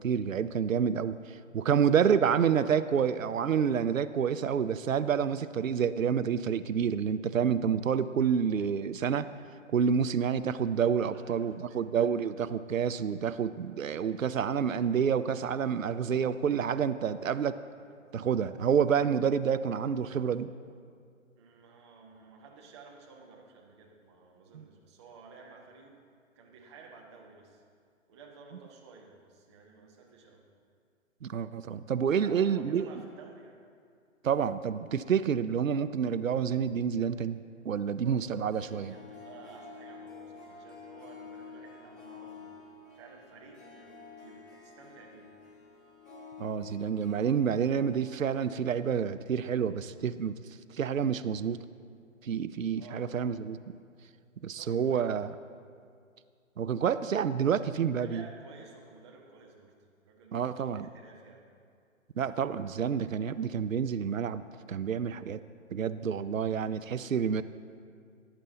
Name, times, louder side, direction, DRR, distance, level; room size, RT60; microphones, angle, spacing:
voice 1, 0.0-9.3 9.7-17.6 18.1-20.5 24.5-24.6 31.2-32.9 34.2-39.0 46.4-50.4 50.7-51.6 52.2-53.8 54.4-55.3 56.6-58.2 60.3-60.9 62.2-64.4 64.7-65.4 65.7-67.4, right 7 dB, 75° right, 13 dB, 0.6 m, -28 dB
voice 2, 10.8-11.9 21.4-26.0 26.3-27.6 28.1-30.5 32.1-33.6 38.7-42.6 42.9-45.4 52.8-53.6 54.5-55.1 57.9-59.7 60.0-61.4, right 4 dB, 20° right, -1 dB, 1.2 m, -53 dB
Harp, 38.3-49.3 49.6-49.7, left 5 dB, 60° left, 3.2 m, -50 dB
17.0 x 8.3 x 3.9 m, 2.2 s
figure-of-eight pair, 135°, 40 cm